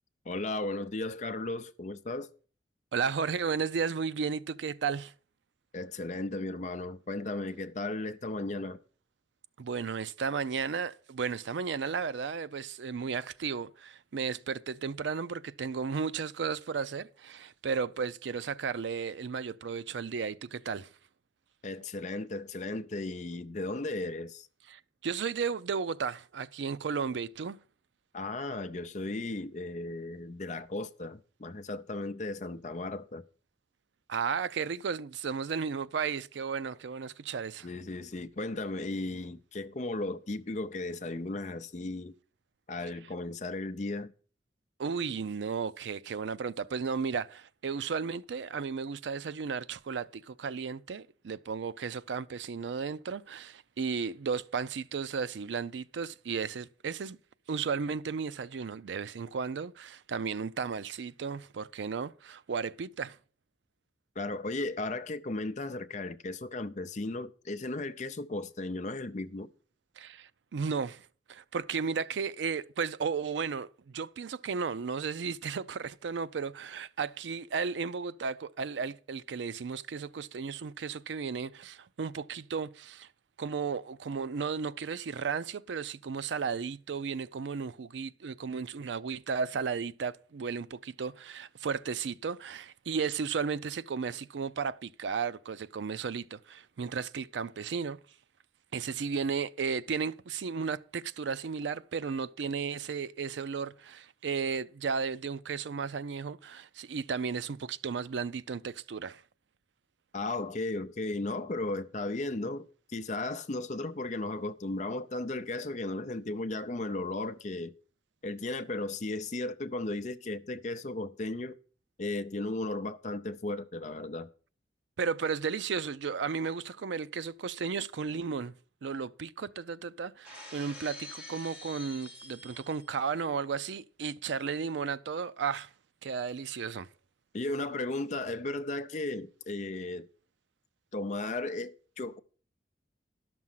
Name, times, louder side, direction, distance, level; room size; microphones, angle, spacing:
voice 1, 0.3-2.3 5.7-8.8 21.6-24.5 28.1-33.2 37.6-42.1 42.7-44.1 64.2-69.5 110.1-117.7 118.2-121.6 122.0-124.3 137.3-140.1 140.9-142.2, left 2 dB, 40° left, 0.6 m, -35 dB
voice 2, 2.9-5.1 9.6-20.9 24.7-27.6 34.1-37.7 44.8-57.2 57.5-63.2 70.0-83.1 83.4-98.0 98.7-109.2 125.0-128.5 128.8-135.7 136.0-136.9, right 5 dB, 90° right, 0.4 m, -34 dB
Shatter, 130.2-133.0, left 2 dB, 5° right, 2.7 m, -47 dB
11.5 x 6.1 x 5.5 m
head